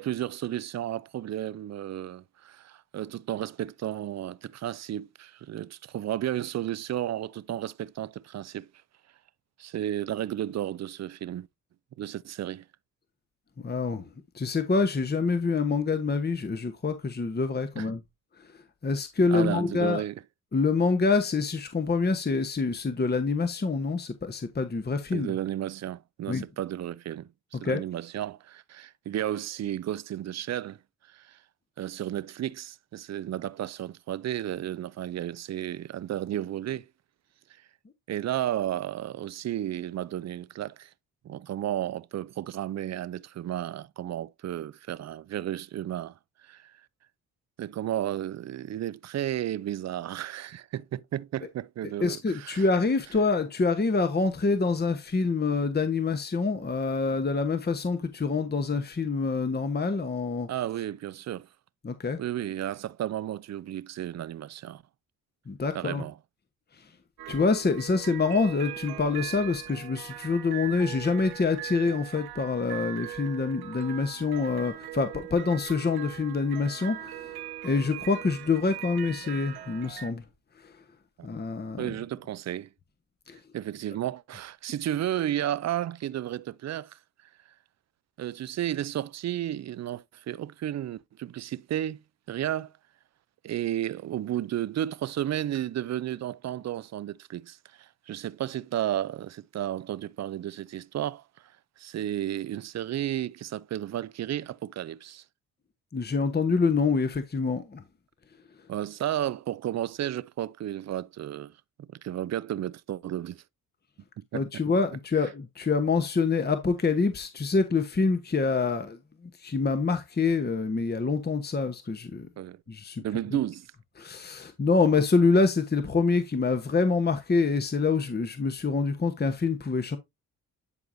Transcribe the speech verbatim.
Plusieurs solutions à un problème, euh, euh, tout en respectant tes principes. Euh, Tu trouveras bien une solution tout en respectant tes principes. C'est la règle d'or de ce film, de cette série. Waouh. Tu sais quoi? J'ai jamais vu un manga de ma vie. Je, je crois que je devrais quand même. Est-ce que le Ah là, tu manga, devrais. le manga, c'est, si je comprends bien, c'est c'est- c'est de l'animation, non? C'est pas, c'est pas du vrai C'est de film. l'animation. Non, Oui. c'est pas de vrai film. C'est Ok. de l'animation. Il y a aussi Ghost in the Shell euh, sur Netflix. C'est une adaptation trois D. euh, Enfin, il y a- c'est un dernier volet. Et là euh, aussi, il m'a donné une claque. Bon, comment on peut programmer un être humain, comment on peut faire un virus humain. Et comment euh, il est très bizarre. Est-ce Le- que tu arrives, toi, tu arrives à rentrer dans un film euh, d'animation euh, de la même façon que tu rentres dans un film euh, normal en... Ah oui, bien sûr. Ok, Oui, oui, à un certain moment, tu oublies que c'est une animation, d'accord. carrément. Tu vois, c'est, ça c'est marrant, euh, tu me parles de ça parce que je me suis toujours demandé, j'ai jamais été attiré en fait par euh, les films d'ani- d'animation, euh, enfin pas pas dans ce genre de film d'animation, et je crois que je devrais quand même essayer, il me semble. Euh, Oui, je te conseille, effectivement. Si tu veux, il y a un qui devrait te plaire. Euh, tu sais, il est sorti, ils n'ont fait aucune publicité, rien. Et au bout de deux, trois semaines, il est devenu dans tendance en Netflix. Je ne sais pas si tu as, si t'as entendu parler de cette histoire. C'est une série qui s'appelle Valkyrie Apocalypse. j'ai entendu le nom, oui, effectivement. Euh, Ça, pour commencer, je crois qu'il va te, qu'il va bien te mettre dans le vif. Euh, tu vois, tu as, tu as mentionné Apocalypse. Tu sais que le film qui a, qui m'a marqué, euh, mais il y a longtemps de ça, parce que je, Ouais. je suis plus vieux. deux mille douze. Non, mais celui-là, c'était le premier qui m'a vraiment marqué, et c'est là où je, je me suis rendu compte qu'un film pouvait changer.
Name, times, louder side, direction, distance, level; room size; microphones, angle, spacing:
voice 1, 0.0-8.7 9.6-11.5 12.0-12.6 17.8-17.9 19.3-20.2 25.1-27.3 27.6-30.8 31.1-31.4 31.8-36.8 38.1-40.9 41.2-46.1 46.4-46.7 47.6-52.7 60.5-61.5 62.2-64.8 65.7-66.2 81.2-81.3 81.8-82.7 83.5-87.0 88.2-92.0 92.3-92.7 93.4-101.2 101.8-105.2 108.7-111.5 112.0-113.4 114.2-114.5 122.4-122.6 123.0-123.7, right 12 dB, 45° right, 0.5 m, -33 dB
voice 2, 13.6-14.0 14.3-18.0 18.8-20.0 20.5-25.3 26.3-26.4 27.6-27.8 52.0-60.5 61.8-62.2 65.5-66.0 67.3-77.3 77.6-80.2 81.2-81.9 83.3-83.4 105.9-107.8 114.3-119.0 119.4-122.3 122.7-123.0 124.0-130.0, left 4 dB, 25° left, 1.1 m, -26 dB
sound 1, 67.2-80.1, right 12 dB, 75° right, 0.9 m, -40 dB
11.0 x 4.8 x 2.7 m
hypercardioid pair, 50°, 38 cm